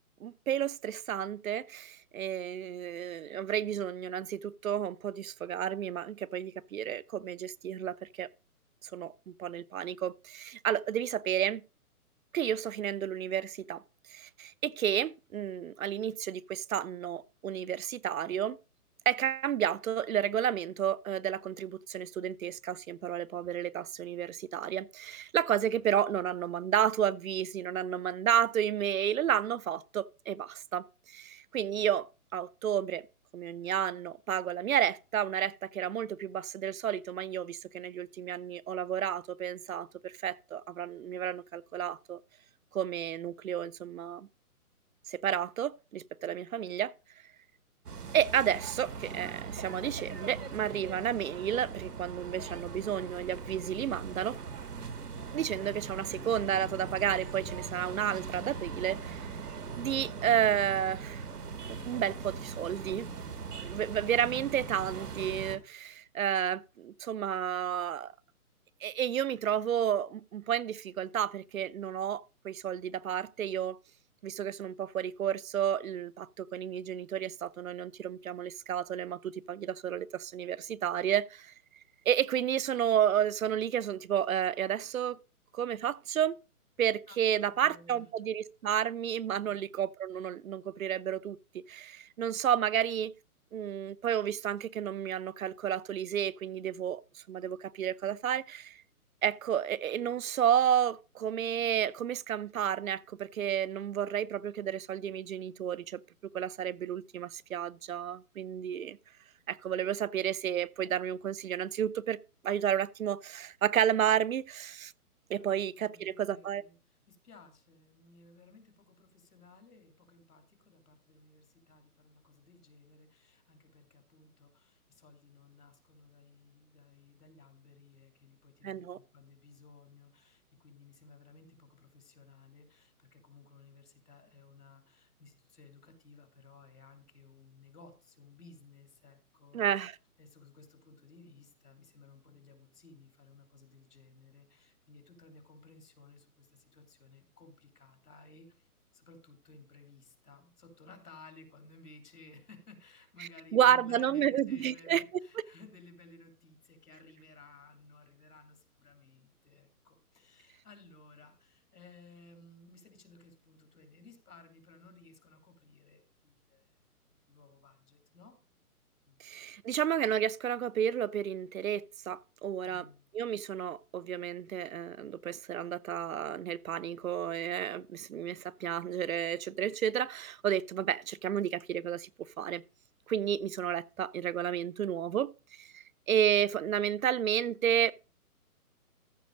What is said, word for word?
Un pelo stressante, ehm, avrei bisogno innanzitutto un po' di sfogarmi, ma anche poi di capire come gestirla perché sono un po' nel panico. Allo devi sapere che io sto finendo l'università e che, mhmm, all'inizio di quest'anno universitario è cambiato il regolamento, uhm, della contribuzione studentesca, ossia in parole povere le tasse universitarie. La cosa è che però non hanno mandato avvisi, non hanno mandato email, l'hanno fatto e basta. Quindi io a ottobre, come ogni anno, pago la mia retta, una retta che era molto più bassa del solito, ma io, visto che negli ultimi anni ho lavorato, ho pensato: "Perfetto, avran mi avranno calcolato come nucleo, insomma, separato rispetto alla mia famiglia". E adesso che, ehm, siamo a dicembre, m'arriva una mail, perché quando invece hanno bisogno gli avvisi li mandano, dicendo che c'è una seconda rata da pagare, poi ce ne sarà un'altra ad aprile, di, ehm, un bel po' di soldi, v v veramente tanti. Ehm, insomma, e e io mi trovo un un po' in difficoltà perché non ho quei soldi da parte. Io, visto che sono un po' fuori corso, il patto con i miei genitori è stato: "Noi non ti rompiamo le scatole, ma tu ti paghi da sola le tasse universitarie". E e quindi sono sono lì che son tipo: "Ehm, e adesso come faccio?" Perché da parte ho un po' di risparmi, ma non li coprono non non coprirebbero tutti. Non so, magari mhmm, poi ho visto anche che non mi hanno calcolato l'I S E E, quindi devo insomma, devo capire cosa fare. Ecco, e e non so come come scamparne, ecco, perché non vorrei proprio chiedere soldi ai miei genitori, cioè proprio quella sarebbe l'ultima spiaggia. Quindi, ecco, volevo sapere se puoi darmi un consiglio, innanzitutto per aiutare un attimo a calmarmi e poi capire cosa fare. Veramente mi spiace, mi è veramente poco professionale e poco empatico da parte dell'università di fare una cosa del genere, anche perché appunto i soldi non nascono dai dai dagli alberi e che li puoi Eh tirare fuori no. quando hai bisogno, e quindi mi sembra veramente poco professionale, perché comunque l'università è una istituzione educativa, però è anche un negozio, un business, ecco. Eh. Adesso su questo punto di vista mi sembrano un po' degli aguzzini fare una cosa del genere, quindi hai tutta la mia comprensione su questa situazione complicata e soprattutto imprevista, sotto Natale, quando invece magari Guarda, non me dovremmo lo dire. ricevere delle belle notizie che arriveranno, arriveranno sicuramente, ecco. Allora, ehm, mi stai dicendo che appunto tu hai dei risparmi, però non riescono a coprire il il nuovo budget, no? Diciamo che non riescono a coprirlo per interezza. Ora, Mh. io mi sono ovviamente, ehm, dopo essere andata nel panico e mi son messa a piangere, eccetera, eccetera, ho detto: "Vabbè, cerchiamo di capire cosa si può fare". Quindi mi sono letta il regolamento nuovo e fondamentalmente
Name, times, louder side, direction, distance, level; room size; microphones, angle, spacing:
voice 1, 0.2-8.3 8.8-11.6 12.3-13.8 14.1-18.6 19.1-33.0 33.3-42.2 42.7-44.3 45.1-46.9 48.1-54.4 55.3-59.4 59.8-61.3 61.8-63.1 63.6-68.1 68.8-73.8 74.2-81.5 82.1-85.2 85.5-86.4 86.8-91.4 91.7-93.1 93.5-98.8 99.2-106.0 106.3-109.0 109.5-112.2 112.4-114.9 115.3-116.6 128.6-129.0 139.5-140.0 153.5-155.0 169.2-172.8 173.1-182.1 182.4-182.6 183.1-187.9, right 10 dB, 65° right, 0.5 m, -31 dB
sound 1, 47.9-65.6, right 5 dB, 85° right, 1.5 m, -41 dB
voice 2, 87.1-88.1 89.3-89.7 115.3-139.8 140.2-148.7 148.9-166.8 167.3-168.4 169.0-169.2 172.6-173.1, left 3 dB, 90° left, 3.0 m, -57 dB
14.0 x 4.8 x 5.0 m
hypercardioid pair, 170°, 45 cm